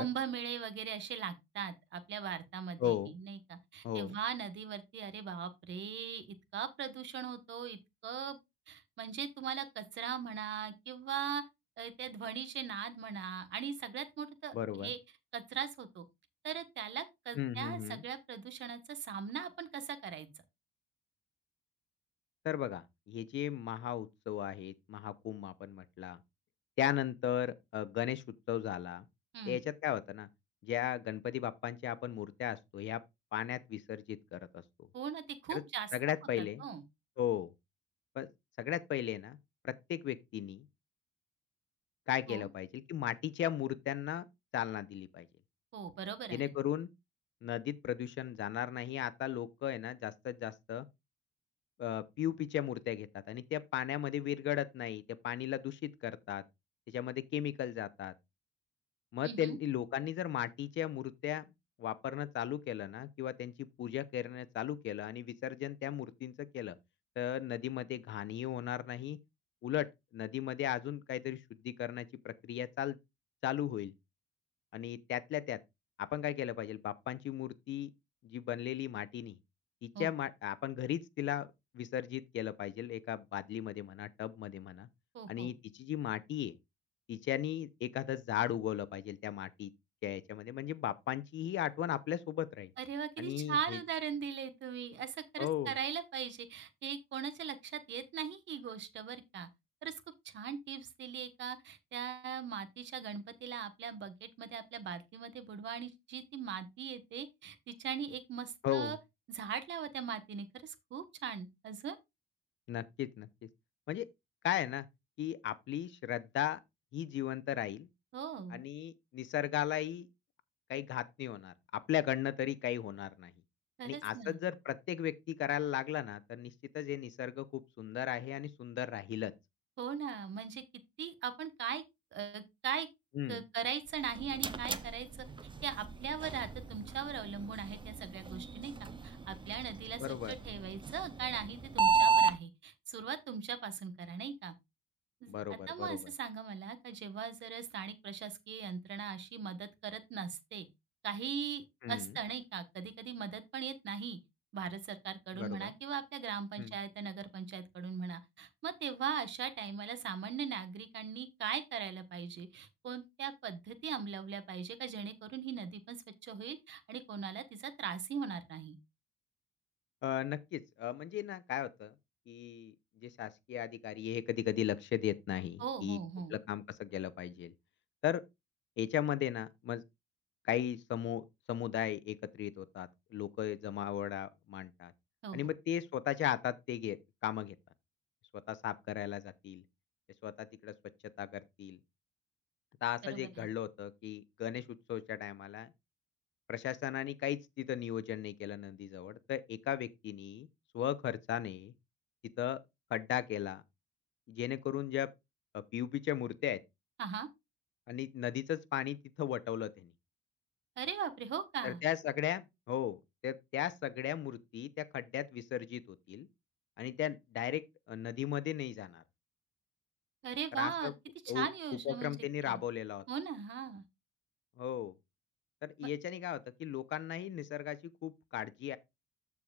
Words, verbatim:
कुंभमेळे वगैरे असे लागतात आपल्या हो, भारतामध्येही, नाही का? हो. तेव्हा नदीवरती अरे बापरे! इतका प्रदूषण होतो, इतकं म्हणजे तुम्हाला कचरा म्हणा किंवा अ, त्या ध्वनीचे नाद म्हणा आणि सगळ्यात मोठं तर बरोबर. हे कचराच होतो. तर त्याला क हं, हं, त्या हं. सगळ्या प्रदूषणाचा सामना आपण कसा करायचा? तर बघा, हे जे महाउत्सव आहेत, महाकुंभ आपण म्हटला, त्यानंतर अ, गणेश उत्सव झाला. तर हं, याच्यात काय होतं ना, ज्या गणपती बाप्पांच्या आपण मूर्त्या असतो, ह्या पाण्यात विसर्जित करत असतो. हो ना, ते तर खूप जास्त सगळ्यात होतात पहिले हो. हो. पण सगळ्यात पहिले ना, प्रत्येक व्यक्तीनी काय केलं हो, पाहिजे, की मातीच्या मूर्त्यांना चालना दिली पाहिजे. हो, बरोबर आहे. जेणेकरून नदीत प्रदूषण जाणार नाही. आता लोकं आहे ना, जास्तीत जास्त अ, पी-ओ-पीच्या मूर्त्या घेतात आणि त्या पाण्यामध्ये विरघळत नाही. त्या पाणीला दूषित करतात. त्याच्यामध्ये केमिकल जातात. मग हं, हं. त्यांनी लोकांनी जर मातीच्या मूर्त्या वापरणं चालू केलं ना किंवा त्यांची पूजा करणं चालू केलं आणि विसर्जन त्या मूर्तींचं केलं, तर नदीमध्ये घाणही होणार नाही. उलट नदीमध्ये अजून काहीतरी शुद्धीकरणाची प्रक्रिया चाल चालू होईल. आणि त्यातल्या त्यात आपण काय केलं पाहिजे, बाप्पांची मूर्ती जी बनलेली मातीनी, तिच्या हो, मा आपण घरीच तिला विसर्जित केलं पाहिजे एका बादलीमध्ये म्हणा, टबमध्ये म्हणा हो, आणि हो. तिची जी माती आहे, तिच्यानी एखादं झाड उगवलं पाहिजे त्या मातीच्या याच्यामध्ये, म्हणजे बाप्पांचीही आठवण आपल्यासोबत राहील. अरे वाह! किती आणि छान हे उदाहरण दिलंय तुम्ही. असं खरंच हो. करायला पाहिजे. हे कोणाच्या लक्षात येत नाही ही गोष्ट बरं का. खरंच खूप छान टिप्स दिली आहे का त्या मातीच्या गणपतीला आपल्या बकेटमध्ये, आपल्या बादलीमध्ये बुडवा आणि जी ती माती येते तिच्याने एक मस्त हो. झाड लावा त्या मातीने. खरंच खूप छान. अजून? नक्कीच, नक्कीच. म्हणजे काय आहे ना, की आपली श्रद्धा ही जिवंत राहील हो. आणि निसर्गालाही काही घात नाही होणार. आपल्याकडनं तरी काही होणार नाही. आणि खरंच ना. असंच जर प्रत्येक व्यक्ती करायला लागला ना, तर निश्चितच हे निसर्ग खूप सुंदर आहे आणि सुंदर राहीलच. हो ना, म्हणजे किती आपण काय अ, काय क हं. करायचं नाही आणि काय करायचं हे आपल्यावर राहतं, तुमच्यावर अवलंबून आहेत या सगळ्या गोष्टी नाही का? आपल्या नदीला स्वच्छ बरोबर, ठेवायचं का नाही ते तुमच्यावर आहे. सुरुवात तुमच्यापासून करा नाही का? ज- बरोबर, आता मग असं बरोबर. सांगा मला का जेव्हा जर स्थानिक प्रशासकीय यंत्रणा अशी मदत करत नसते, काही हं. असतं नाही का, कधी-कधी मदत पण येत नाही भारत सरकारकडून म्हणा बरोबर. किंवा आपल्या हं. ग्रामपंचायत, नगरपंचायतकडून म्हणा. मग तेव्हा अशा टाईमाला सामान्य नागरिकांनी काय करायला पाहिजे? कोणत्या पद्धती अंमलवल्या पाहिजे का जेणेकरून ही नदी पण स्वच्छ होईल आणि कोणाला तिचा त्रासही होणार नाही? अ, नक्कीच. अ, म्हणजे ना काय होतं, की जे शासकीय अधिकारी आहे, हे कधी-कधी लक्ष देत नाही, हो, की हो, हो. कुठलं काम कसं केलं पाहिजे. तर याच्यामध्ये ना मग काही समूह समुदाय एकत्रित होतात. लोकं जमावडा मांडतात हो, आणि हो. मग ते स्वतःच्या हातात ते घे कामं घेतात. स्वतः साफ करायला जातील. ते स्वतः तिकडं स्वच्छता करतील. आता असंच एक बरोबर आहे. घडलं होतं, की गणेश उत्सवच्या टायमाला प्रशासनाने काहीच तिथं नियोजन नाही केलं नदीजवळ. तर एका व्यक्तीनी स्वखर्चाने तिथं खड्डा केला. जेणेकरून ज्या अ, पी-ओ-पीच्या मूर्त्या आहेत हां, हां. आणि नदीचंच पाणी तिथं वटवलं त्यांनी. अरे बापरे! हो का? तर त्या सगळ्या हो. तर त्या सगळ्या मूर्ती त्या खड्ड्यात विसर्जित होतील आणि त्या डायरेक्ट नदीमध्ये नाही जाणार. अरे तर असा वाह! किती उ छान योजना उपक्रम म्हणजे त्यांनी केली. राबवलेला हो होता. ना. हां. हो. तर मग याच्याने काय होतं, की लोकांनाही निसर्गाची खूप काळजी आहे.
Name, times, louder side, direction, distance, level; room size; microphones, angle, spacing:
voice 1, 0.0-8.4 8.7-11.4 11.8-15.0 15.3-16.0 16.4-20.3 29.3-29.6 34.9-35.9 36.4-36.8 42.3-42.5 45.7-46.5 59.2-59.6 79.9-80.1 85.1-85.5 92.8-99.5 99.8-99.9 100.2-109.0 109.3-112.0 118.1-118.6 123.8-124.4 129.8-130.6 131.0-131.8 132.1-132.9 133.3-135.1 135.6-138.7 139.0-144.5 145.2-150.7 151.0-154.2 154.5-166.0 166.2-168.8 175.6-176.4 185.2-185.4 193.1-193.5 207.0-207.3 210.8-211.8 220.2-220.9 221.3-222.1 222.4-222.6 223.1-223.8 225.8-225.9, right 7 dB, 70° right, 1.2 m, -40 dB
voice 2, 2.8-3.1 3.8-4.2 14.5-14.9 17.4-18.0 22.4-26.2 26.8-29.0 29.5-30.3 30.6-33.0 33.3-34.6 35.5-35.6 35.9-36.6 37.2-37.5 38.1-38.3 38.6-39.4 39.6-40.7 42.1-44.2 44.5-45.3 46.3-46.9 47.4-50.9 51.8-56.4 56.9-58.1 59.1-61.4 61.8-66.7 67.2-69.2 69.6-73.0 73.4-73.9 74.7-75.6 76.0-77.9 78.2-79.4 79.8-81.5 81.7-84.9 85.3-86.5 87.1-89.7 90.0-92.7 93.2-93.8 95.4-95.7 108.6-108.9 112.7-113.3 113.9-114.1 114.4-114.9 115.2-116.6 116.9-117.9 118.5-120.1 120.7-123.3 123.8-129.3 133.1-133.4 140.0-140.3 145.3-146.0 151.8-152.1 155.3-155.7 156.6-156.7 170.0-171.9 172.3-172.7 173.0-176.0 176.3-177.5 178.0-178.2 178.8-179.8 180.4-184.9 185.3-187.5 188.5-189.6 190.2-190.7 191.2-191.8 192.8-195.7 196.5-200.5 200.7-201.7 202.4-202.6 202.9-203.6 204.3-205.1 205.5-206.6 207.9-209.9 211.6-216.3 216.8-219.0 220.6-220.9 221.3-221.5 221.8-223.0 224.6-224.9 225.6-228.8, left 11 dB, 70° left, 0.7 m, -36 dB
sound 1, 133.9-142.4, right 6 dB, 25° right, 0.7 m, -34 dB
14.0 x 4.8 x 2.3 m
cardioid pair, 90°, 20 cm